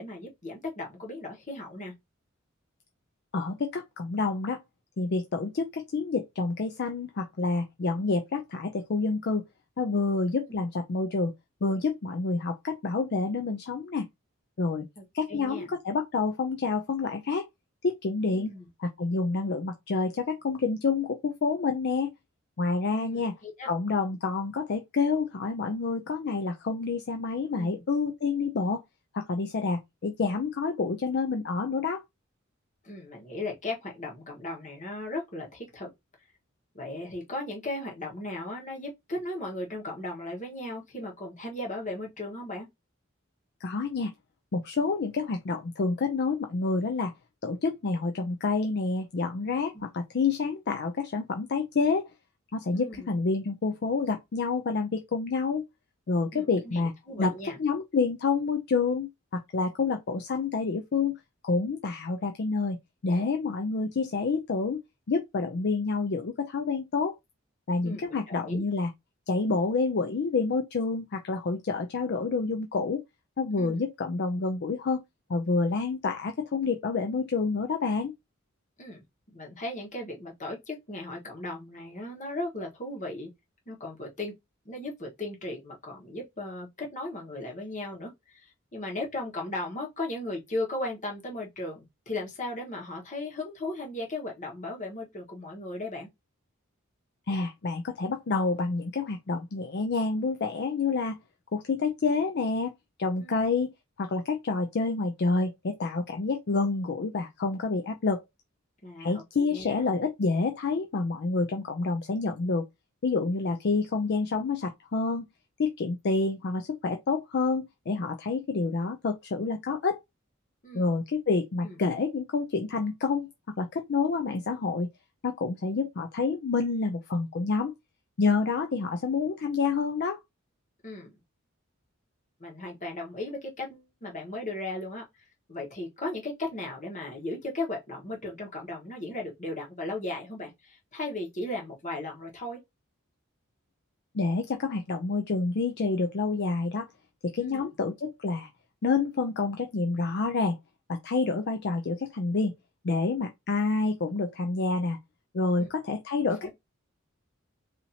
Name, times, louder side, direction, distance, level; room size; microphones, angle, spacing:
voice 1, 0.0-1.9 15.0-15.7 18.3-18.7 22.9-23.7 27.6-27.8 32.8-35.9 36.7-42.7 49.7-49.9 52.7-53.1 56.3-57.6 67.8-68.6 73.6-73.8 78.8-83.3 83.7-84.3 84.6-88.4 88.7-96.1 103.2-103.5 108.8-109.7 120.6-120.9 121.6-121.8 130.8-131.1 132.4-135.0 135.5-142.6 147.4-147.6 155.6-155.7 156.4-156.5, left 2 dB, 40° left, 1.4 m, -36 dB
voice 2, 3.3-4.6 5.0-9.4 9.8-11.3 11.6-14.1 14.6-14.8 15.1-17.5 17.8-18.5 18.8-22.1 22.6-23.3 23.7-28.8 29.1-32.0 43.6-44.1 44.5-47.1 47.4-52.1 52.5-55.7 56.1-56.9 57.2-61.2 61.4-62.8 63.0-67.2 67.7-68.9 69.3-73.0 73.4-75.0 75.3-78.1 97.3-101.2 101.5-102.7 103.0-103.7 104.0-108.2 109.0-112.7 113.0-115.3 115.6-120.0 120.7-123.3 123.6-124.9 125.2-127.7 128.2-130.2 144.1-146.9 147.2-148.5 148.8-150.6 150.9-152.5 152.8-155.0 155.3-156.5, left 4 dB, 55° left, 0.5 m, -28 dB
4.1 x 2.8 x 2.8 m
head